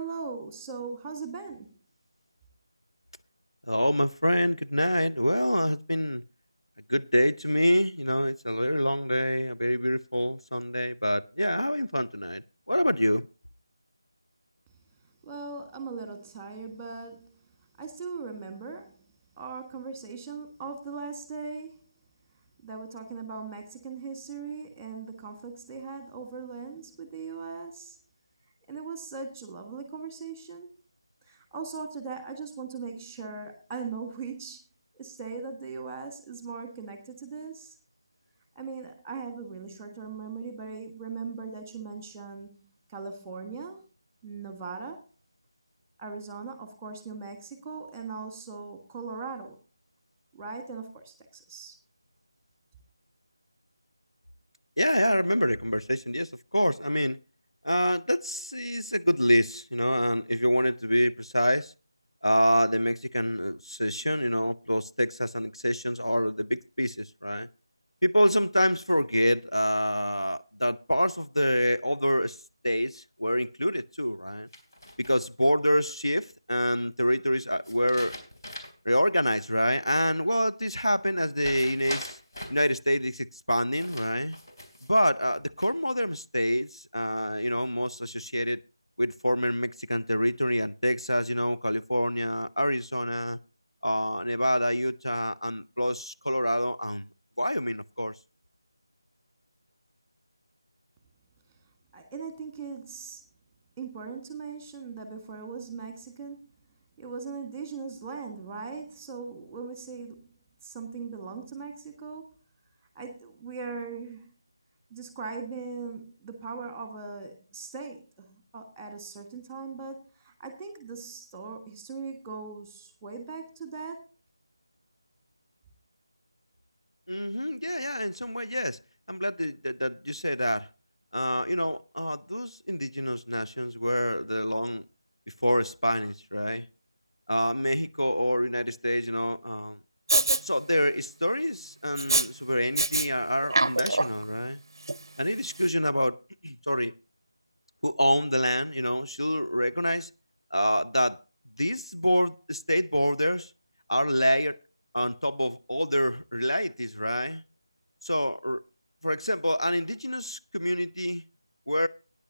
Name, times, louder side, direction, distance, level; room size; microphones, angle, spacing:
voice 1, 0.0-1.7 15.2-17.3 17.8-19.0 19.4-21.8 22.6-28.0 28.7-30.7 31.3-34.6 34.9-37.7 38.5-43.8 44.2-45.0 46.0-49.6 50.3-51.7 101.9-103.2 103.8-106.5 107.0-110.3 110.6-112.3 112.9-114.3 114.9-124.0, right 5 dB, 5° right, 1.5 m, -39 dB
voice 2, 3.7-6.2 6.9-13.3 54.8-57.2 57.6-61.7 62.2-67.5 68.0-72.4 72.6-74.5 75.0-78.2 78.8-82.2 82.5-84.4 84.9-88.6 89.0-93.4 93.8-97.1 97.4-98.1 127.1-128.8 129.1-130.7 131.1-134.8 135.4-136.7 137.3-139.8 140.4-144.6 145.2-146.2 146.4-146.9 147.8-150.1 150.5-151.2 151.6-153.5 153.9-154.6 154.9-157.4 158.0-158.6 159.0-161.2 161.7-161.9, equal, 90° left, 0.7 m, -26 dB
sound 1, 74.5-75.4 77.6-78.9 79.3-79.4 81.4-82.7 83.7-84.9 85.3-85.9, left 1 dB, 55° left, 3.5 m, -41 dB
Respiratory sounds, 140.1-140.4 142.0-142.3 142.8-143.1 143.4-144.2 144.9-145.0, right 2 dB, 55° right, 0.5 m, -24 dB
18.5 x 9.8 x 2.8 m
figure-of-eight pair, 160°, 2 cm